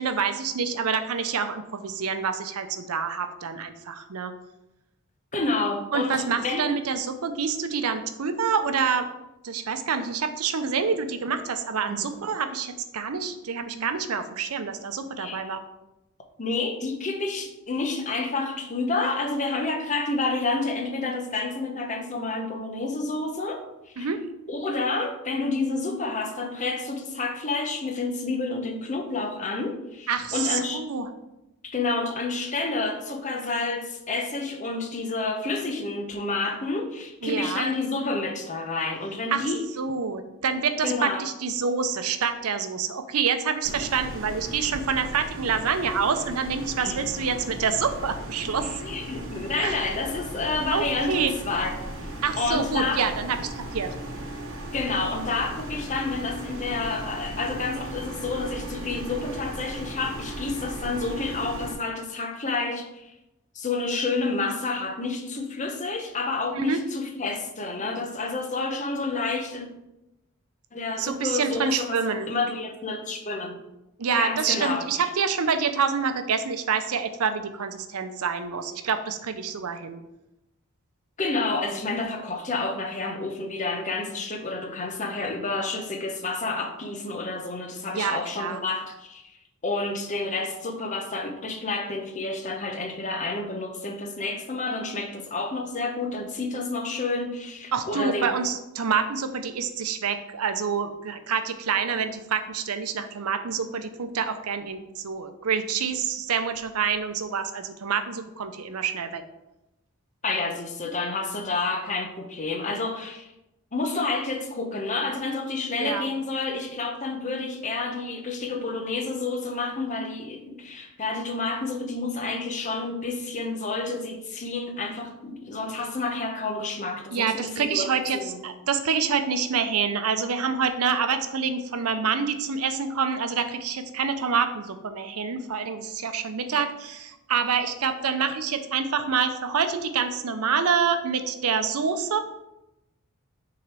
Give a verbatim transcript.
weiß ich nicht, aber da kann ich ja auch improvisieren, was ich halt so da habe dann einfach, ne? Genau. Und, und was machst du dann mit der Suppe? Gießt du die dann drüber oder, ich weiß gar nicht, ich habe das schon gesehen, wie du die gemacht hast, aber an Suppe habe ich jetzt gar nicht, die habe ich gar nicht mehr auf dem Schirm, dass da Suppe dabei war. Nee, die kippe ich nicht einfach drüber. Also wir haben ja gerade die Variante, entweder das Ganze mit einer ganz normalen Bolognese-Soße mhm. oder wenn du diese Suppe hast, dann brätst du das Hackfleisch mit den Zwiebeln und dem Knoblauch an. Ach und so. An, genau, und anstelle Zucker, Salz, Essig und diese flüssigen Tomaten kippe ja. ich dann die Suppe mit da rein. Und wenn Ach die, so, dann wird das genau. praktisch die Soße statt der Soße. Okay, jetzt habe ich es verstanden, weil ich gehe schon von der fertigen Lasagne aus und dann denke ich, was willst du jetzt mit der Suppe am Schluss? Nein, nein, das ist äh, Variante zwei. Ach so, und gut, da, ja, dann habe ich es kapiert. Genau, und da gucke ich dann, wenn das in der, also ganz oft ist es so, dass ich zu viel Suppe tatsächlich habe. Ich gieße das dann so viel auf, dass halt das Hackfleisch so eine schöne Masse hat. Nicht zu flüssig, aber auch mhm. nicht zu feste. Ne? Das, also es soll schon so leicht in der so ein bisschen so drin schwimmen. Immer du jetzt nimmst, schwimmen. Ja, das genau. stimmt. Ich habe die ja schon bei dir tausendmal gegessen. Ich weiß ja etwa, wie die Konsistenz sein muss. Ich glaube, das kriege ich sogar hin. Genau, also ich meine, da verkocht ja auch nachher im Ofen wieder ein ganzes Stück oder du kannst nachher überschüssiges Wasser abgießen oder so, ne? Das habe ich ja, auch schon gemacht. Und den Rest Suppe, was da übrig bleibt, den friere ich dann halt entweder ein und benutze den fürs nächste Mal, dann schmeckt das auch noch sehr gut, dann zieht das noch schön. Ach du, bei uns Tomatensuppe, die isst sich weg, also gerade die Kleine, wenn die fragt mich ständig nach Tomatensuppe, die tunkt da auch gern in so Grilled Cheese Sandwiches rein und sowas, also Tomatensuppe kommt hier immer schnell weg. Ah ja, siehst du, dann hast du da kein Problem. Also musst du halt jetzt gucken, ne? Also wenn es auf die Schnelle ja. gehen soll, ich glaube, dann würde ich eher die richtige Bolognese-Soße machen, weil die, ja, die Tomatensuppe, die muss eigentlich schon ein bisschen, sollte sie ziehen, einfach, sonst hast du nachher kaum Geschmack. Das ja, das kriege ich heute jetzt, das kriege ich heute nicht mehr hin. Also wir haben heute eine Arbeitskollegen von meinem Mann, die zum Essen kommen, also da kriege ich jetzt keine Tomatensuppe mehr hin, vor allen Dingen ist es ja auch schon Mittag. Aber ich glaube, dann mache ich jetzt einfach mal für heute die ganz normale mit der Soße.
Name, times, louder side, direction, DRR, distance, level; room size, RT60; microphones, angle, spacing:
voice 1, 0.0-4.3 5.9-9.1 9.4-15.6 24.0-24.2 30.1-31.1 37.2-37.7 39.3-39.5 39.8-48.7 49.6-49.7 50.7-51.3 52.2-53.9 66.6-66.8 71.0-72.3 74.0-80.0 87.9-88.6 97.7-109.2 115.8-116.1 127.1-142.2, right 6 dB, 90° right, 9 dB, 0.6 m, -27 dB
voice 2, 5.3-6.7 11.9-12.1 13.7-13.8 15.2-15.4 16.4-24.1 24.5-30.8 31.6-39.7 40.8-41.3 46.8-47.0 48.6-51.9 52.4-53.0 54.7-63.1 63.5-69.7 70.7-73.6 74.2-75.1 81.2-89.2 89.6-98.3 110.2-113.3 113.7-127.9 128.1-128.4, left 3 dB, 35° left, 4 dB, 0.8 m, -29 dB
sound 1, 43.6-61.7, right 1 dB, 60° right, 1.1 m, -37 dB
6.1 x 3.9 x 4.7 m, 0.92 s
head